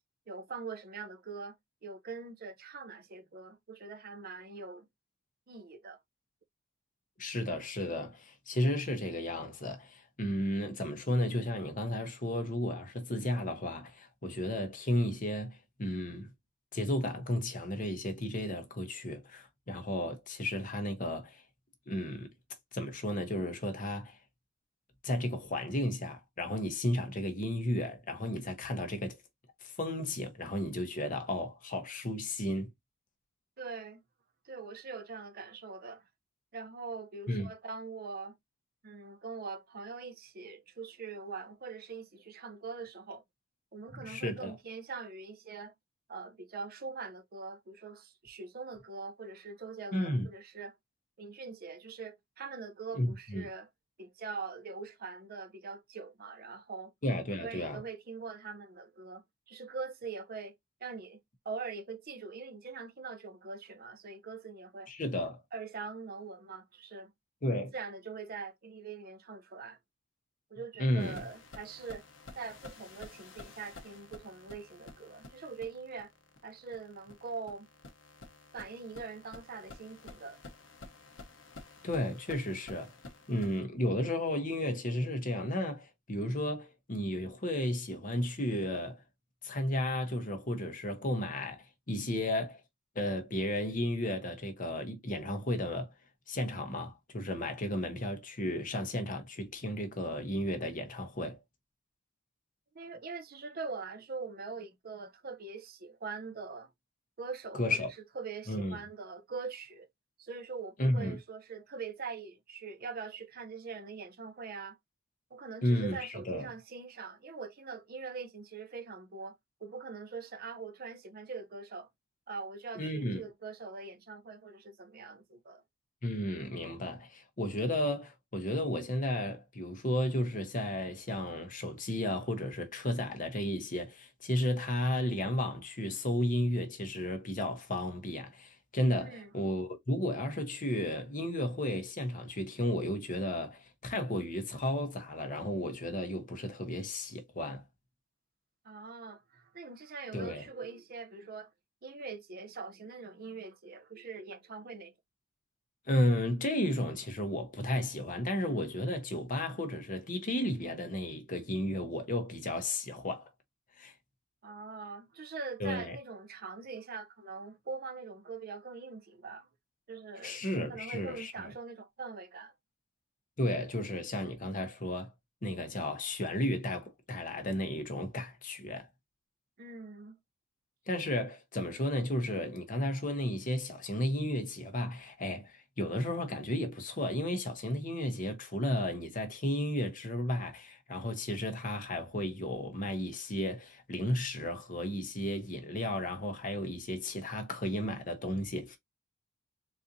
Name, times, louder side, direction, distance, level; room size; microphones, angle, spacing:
voice 1, 0.3-1.6 1.8-4.9 5.5-6.0 33.6-34.0 34.4-36.0 36.5-38.3 38.8-43.2 43.7-45.7 46.1-50.8 51.2-53.7 54.0-56.9 57.4-60.5 60.8-61.2 61.5-64.9 65.5-67.1 67.6-69.8 70.5-72.0 72.3-76.1 76.4-77.7 78.5-80.4 102.7-106.7 107.2-107.9 108.1-109.9 110.2-114.8 115.3-119.3 119.6-121.9 122.3-125.6 139.0-139.3 148.6-151.5 151.8-154.9 164.4-169.5 169.9-172.5 179.6-180.2, right 4 dB, 50° right, 0.6 m, -43 dB
voice 2, 7.2-16.3 16.7-21.4 21.9-22.3 22.7-24.2 25.0-29.2 29.6-32.7 37.3-37.5 44.0-44.5 49.9-50.3 52.9-53.5 57.0-57.8 64.9-65.4 67.4-67.7 70.8-71.2 81.8-82.9 83.3-89.0 89.4-92.6 92.9-95.9 96.3-101.4 107.5-107.9 108.5-108.8 110.8-111.2 115.6-116.5 122.7-123.2 126.0-147.6 150.1-150.4 155.9-163.3 163.8-163.9 165.6-166.0 170.2-171.5 173.4-175.1 175.4-178.9 180.9-198.8, left 1 dB, 45° left, 1.0 m, -33 dB
sound 1, 71.0-83.6, left 3 dB, 70° left, 0.9 m, -52 dB
4.0 x 2.7 x 2.6 m
head